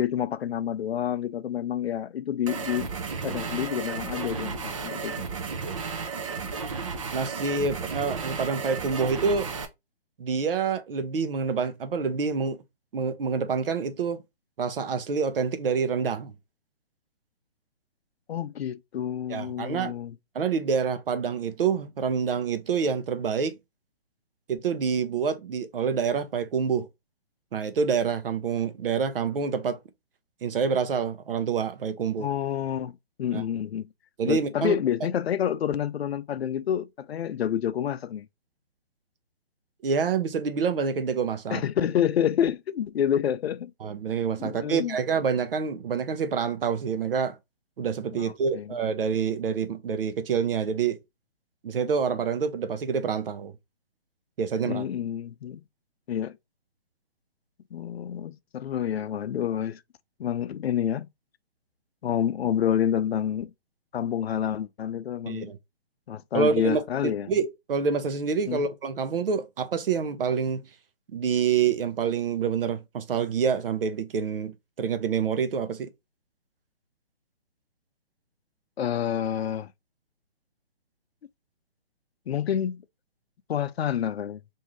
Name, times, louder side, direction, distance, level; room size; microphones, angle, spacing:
voice 1, 0.0-2.9 3.2-5.3 18.3-20.1 32.2-33.9 34.2-38.3 41.5-43.7 44.4-45.0 48.1-48.8 54.6-55.6 56.1-56.4 57.7-59.8 60.2-61.1 62.0-63.5 63.9-65.5 66.1-67.3 68.5-68.6 78.8-79.7 82.3-82.8 83.5-84.4, left 9 dB, 80° left, 0.5 m, -28 dB
sound 1, 2.5-9.7, right 5 dB, 30° right, 0.5 m, -33 dB
voice 2, 7.1-9.5 10.2-12.6 12.9-14.2 14.6-16.3 19.3-19.9 20.3-23.6 24.5-26.9 27.5-29.8 30.4-32.3 33.3-33.4 34.2-34.8 39.8-41.6 43.8-47.4 47.8-51.0 51.6-53.6 54.4-54.9 65.3-65.6 66.3-66.8 67.3-70.7 71.1-75.9, right 6 dB, 60° right, 0.8 m, -27 dB
3.1 x 2.7 x 3.5 m
hypercardioid pair, 155°, 31 cm